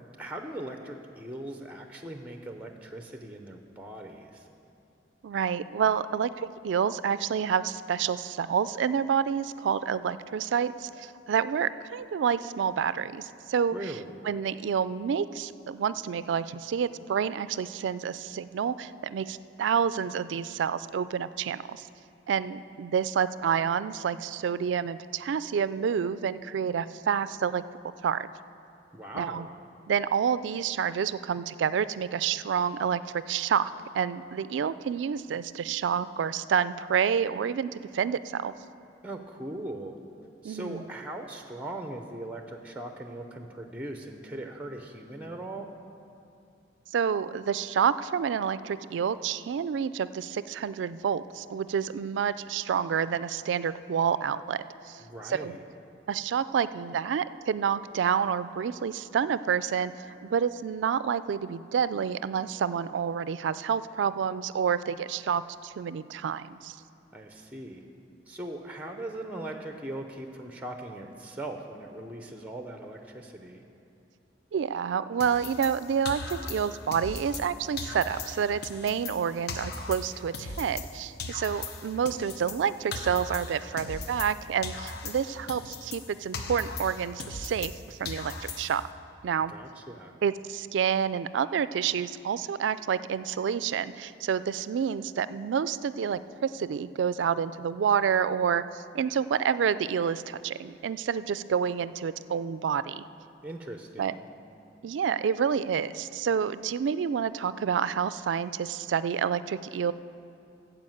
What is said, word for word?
How do electric eels actually make electricity in their bodies? Right. Well, electric eels actually have special cells in their bodies called electrocytes that work kind of like small batteries. So Really? when the eel makes wants to make electricity, its brain actually sends a signal that makes thousands of these cells open up channels. And this lets ions like sodium and potassium move and create a fast electrical charge. Now, Wow. then all these charges will come together to make a strong electric shock, and the eel can use this to shock or stun prey or even to defend itself. Oh, cool. So, Mhm. how strong is the electric shock an eel can produce, and could it hurt a human at all? So, the shock from an electric eel can reach up to six hundred volts, which is much stronger than a standard wall outlet. So, Right. a shock like that can knock down or briefly stun a person, but it's not likely to be deadly unless someone already has health problems or if they get shocked too many times. I see. So, how does an electric eel keep from shocking itself when it releases all that electricity? Yeah, well, you know, the electric eel's body is actually set up so that its main organs are close to its head. So most of its electric cells are a bit further back, and this helps keep its important organs safe from the electric shock. Now, Gotcha. its skin and other tissues also act like insulation. So this means that most of the electricity goes out into the water or into whatever the eel is touching, instead of just going into its own body. But Interesting. yeah, it really is. So, do you maybe want to talk about how scientists study electric eels?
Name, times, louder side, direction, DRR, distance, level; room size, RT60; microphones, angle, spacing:
voice 1, 0.2-4.4 13.7-14.1 28.9-29.5 39.0-40.0 40.4-45.7 55.0-55.6 67.1-67.8 68.3-73.6 89.5-90.2 103.4-104.2, right 1 dB, 10° right, 5 dB, 0.6 m, -40 dB
voice 2, 5.2-13.8 14.2-21.9 22.3-27.6 28.0-28.3 29.1-29.5 29.9-38.5 40.4-40.8 46.9-55.0 55.2-55.6 56.1-66.8 74.5-88.8 89.2-89.5 90.2-103.1 104.0-104.1 104.8-109.9, right 7 dB, 80° right, 16 dB, 0.3 m, -28 dB
sound 1, 75.2-77.5 77.8-80.9 81.2-84.4 84.6-87.8 88.0-88.9, left 3 dB, 60° left, 0.7 m, -38 dB
14.5 x 5.0 x 7.8 m, 2.6 s
head